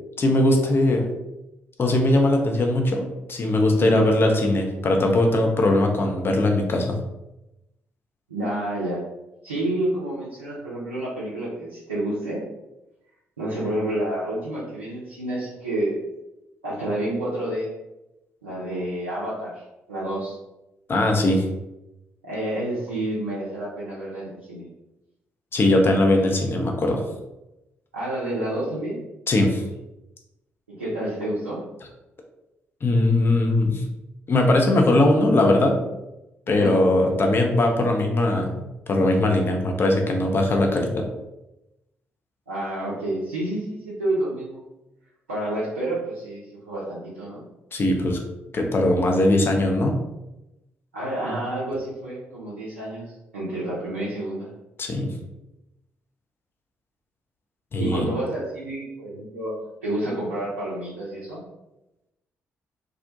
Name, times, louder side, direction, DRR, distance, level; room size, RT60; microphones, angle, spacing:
voice 1, 0.2-1.0 1.8-3.0 3.3-7.0 20.9-21.4 25.5-27.0 29.3-29.6 32.8-33.8 34.3-35.8 36.5-41.0 47.7-48.2 48.5-49.9 54.8-55.1 57.7-58.1, left 1 dB, 35° left, 2 dB, 0.5 m, -20 dB
voice 2, 8.3-9.0 9.4-12.4 13.4-16.0 16.6-17.7 18.4-19.6 19.9-20.3 22.2-24.7 27.9-29.0 30.8-31.6 36.5-36.7 42.5-44.6 45.3-47.4 50.9-54.5 57.8-59.5 59.8-61.4, right 1 dB, 85° right, -9 dB, 0.5 m, -29 dB
2.4 x 2.1 x 2.6 m, 0.94 s
figure-of-eight pair, 40°, 7 cm